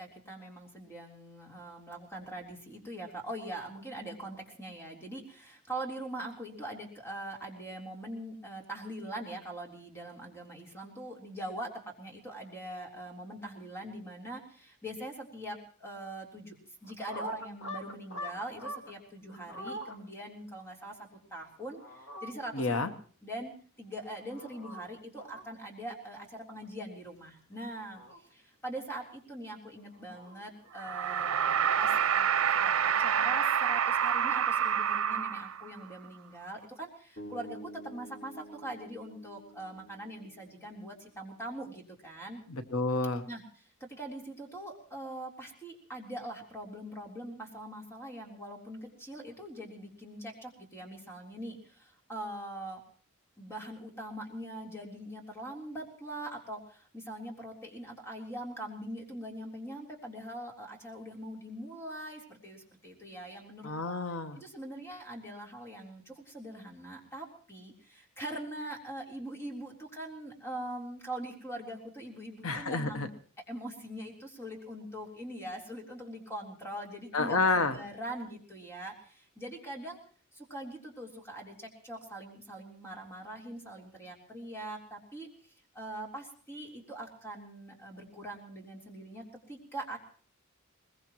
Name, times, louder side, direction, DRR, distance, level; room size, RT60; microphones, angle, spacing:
voice 1, 0.0-22.8 23.2-28.0 28.3-42.4 43.3-52.8 53.4-63.9 64.4-73.1 73.5-80.0 80.3-90.0, right 1 dB, 10° left, 0 dB, 3.5 m, -42 dB
sound 1, 16.8-18.9 19.3-19.9 21.6-22.3 24.0-24.9 25.2-25.4 27.5-28.2 29.8-30.7 33.1-33.9, equal, 65° left, 2.3 m, -44 dB
voice 2, 22.5-22.9 42.5-43.2 63.6-64.4 72.4-73.1 77.1-77.7, left 3 dB, 85° left, 9 dB, 1.1 m, -29 dB
sound 2, 30.7-35.8, right 8 dB, 90° right, 0.7 m, -28 dB
sound 3, 37.2-41.3, right 1 dB, 45° left, 4.5 m, -49 dB
21.5 x 21.0 x 3.0 m, 0.43 s
head